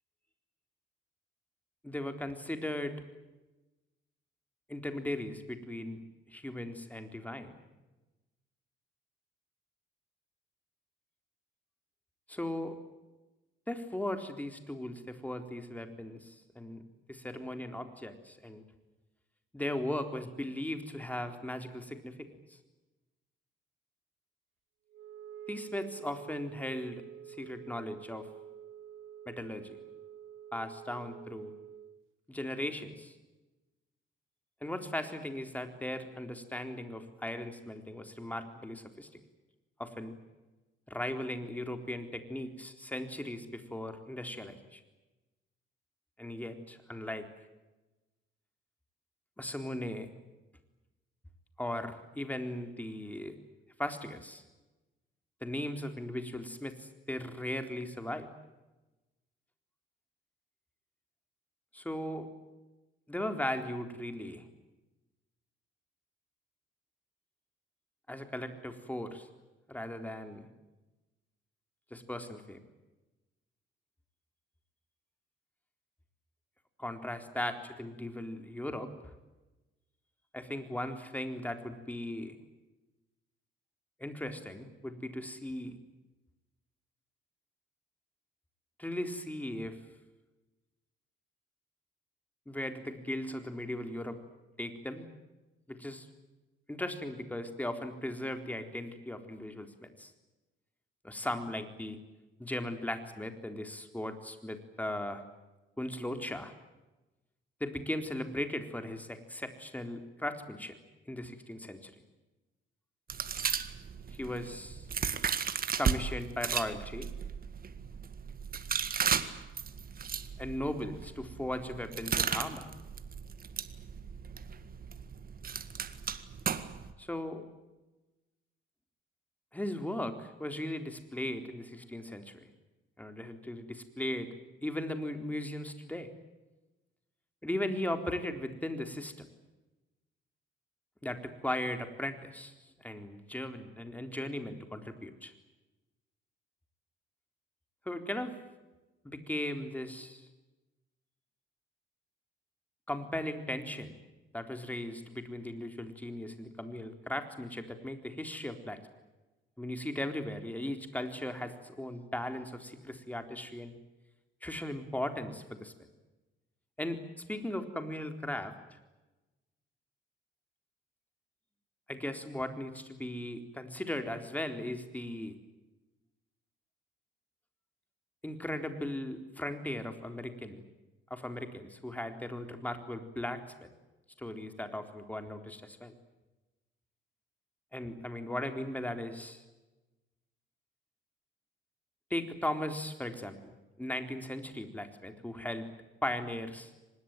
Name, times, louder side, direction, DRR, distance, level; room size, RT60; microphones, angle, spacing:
voice 1, 1.8-3.0 4.7-6.0 6.3-7.6 12.3-12.8 13.7-16.8 17.1-18.6 19.5-22.6 25.5-27.0 27.3-28.3 29.3-29.8 30.5-31.5 32.3-33.1 34.6-39.1 39.8-40.2 40.9-44.8 46.2-47.3 49.4-50.1 51.6-53.3 53.8-54.4 55.4-58.3 61.7-62.3 63.1-64.4 68.1-69.3 69.7-70.5 71.9-72.6 76.8-79.1 80.3-82.4 84.0-85.8 88.8-89.8 92.5-94.2 94.6-95.1 95.7-96.1 96.7-100.1 101.0-102.0 102.4-105.2 105.8-106.5 107.6-110.7 111.1-111.9 114.1-114.9 115.8-117.1 120.4-122.7 127.0-127.4 129.5-132.5 133.0-134.4 134.6-136.1 137.4-139.1 141.0-145.3 147.9-148.3 149.0-150.3 152.9-153.9 154.3-158.8 159.6-163.7 164.4-165.7 166.8-168.5 171.9-175.3 178.2-180.6 181.1-183.7 184.2-185.9 187.7-189.4 192.1-193.4 193.8-195.7 196.0-196.7, left 1 dB, 10° left, 7 dB, 4.0 m, -38 dB
Wind instrument woodwind instrument, 24.9-32.0, right 10 dB, 80° right, 1.4 m, -48 dB
sound 1, 113.1-116.0 116.4-126.9, right 7 dB, 45° right, 1.9 m, -35 dB
25.0 x 21.0 x 9.3 m, 1.1 s
cardioid pair, 90°, 20 cm